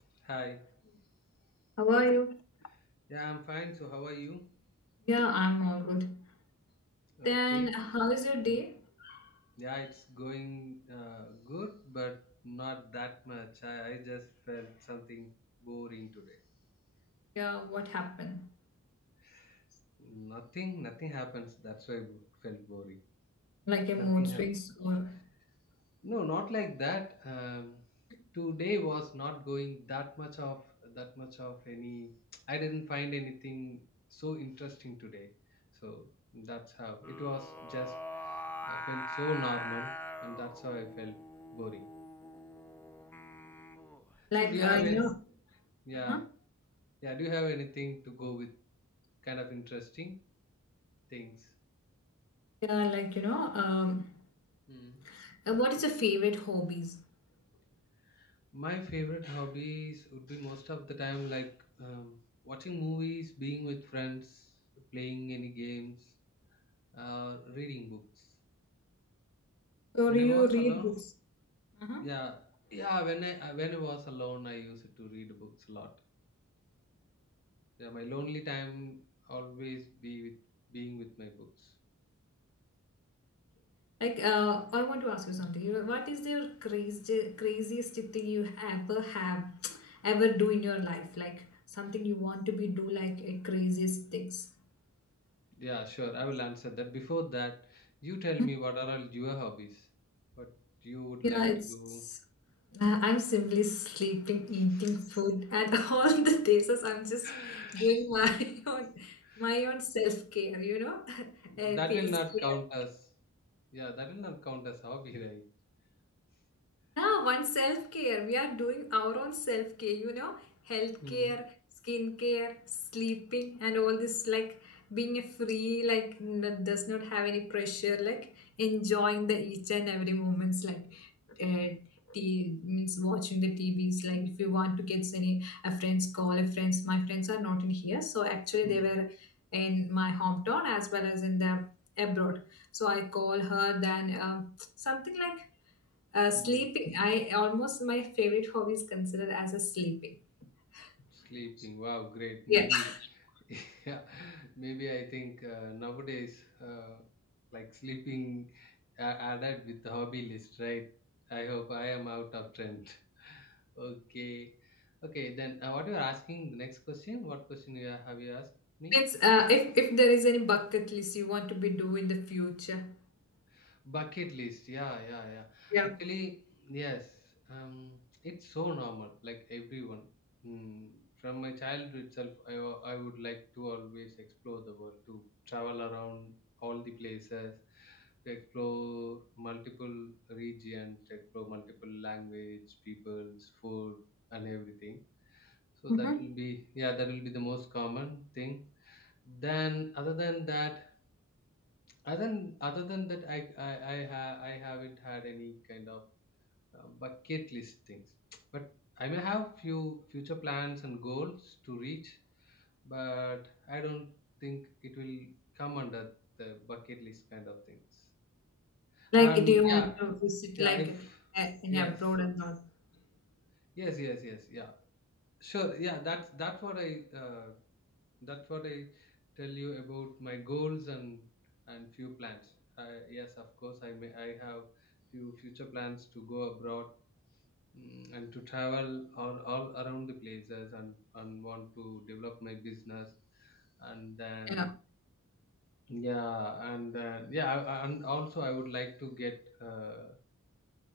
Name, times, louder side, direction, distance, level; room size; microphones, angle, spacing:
voice 1, 0.2-0.7 3.1-4.5 7.2-7.7 8.4-8.6 9.0-15.3 15.6-16.4 19.2-19.6 20.0-23.0 24.0-24.4 26.0-27.8 28.3-32.1 32.5-33.8 34.1-35.3 35.8-38.3 38.7-39.9 40.2-41.2 41.5-41.8 44.3-45.0 45.9-46.3 47.0-48.5 49.2-50.1 51.1-51.5 54.7-55.2 58.2-58.3 58.5-62.2 62.4-64.5 64.9-65.9 66.9-68.0 70.1-71.0 72.0-75.9 77.8-79.0 79.3-80.3 80.7-81.7 85.4-85.5 95.6-99.9 100.4-100.5 100.8-102.0 104.8-104.9 107.2-107.8 109.2-109.5 111.5-113.1 113.7-115.4 121.0-121.3 138.6-138.8 146.4-146.6 151.1-152.8 153.5-157.0 157.5-161.0 161.3-164.5 165.0-168.5 168.8-168.9 173.5-175.7 176.0-177.2 177.5-180.1 180.4-184.1 184.4-186.3 186.6-192.6 192.9-194.0 194.3-195.0 195.3-195.5 195.8-201.0 202.0-206.1 206.7-208.0 208.5-208.7 209.0-212.2 212.5-212.6 212.8-214.1 214.4-218.0 219.0-219.9 220.6-221.1 221.7-222.0 223.8-224.8 225.4-227.6 228.2-229.1 229.4-231.2 231.7-232.5 232.8-234.7 235.1-236.9 237.7-243.1 243.4-244.7 245.9-250.1, left 2 dB, 45° left, 1.1 m, -39 dB
voice 2, 1.8-2.3 5.1-6.2 7.2-8.8 17.4-18.4 23.7-25.2 44.3-45.1 46.1-46.2 52.6-54.1 55.0-57.0 69.9-71.0 71.8-72.1 84.0-91.5 91.7-94.5 101.2-101.7 102.0-102.2 102.7-112.1 112.4-112.6 117.0-121.5 121.8-122.6 122.9-128.3 128.6-131.1 131.4-131.8 132.1-139.1 139.5-141.7 142.0-142.5 142.7-144.5 144.8-145.5 146.1-150.2 150.7-150.9 152.5-153.0 168.9-172.9 175.7-176.0 195.9-196.3 219.1-220.9 221.3-222.7 244.5-244.7, left 3 dB, 85° left, 1.0 m, -30 dB
Singing, 37.0-44.2, left 1 dB, 10° left, 0.4 m, -43 dB
11.0 x 6.4 x 2.6 m
head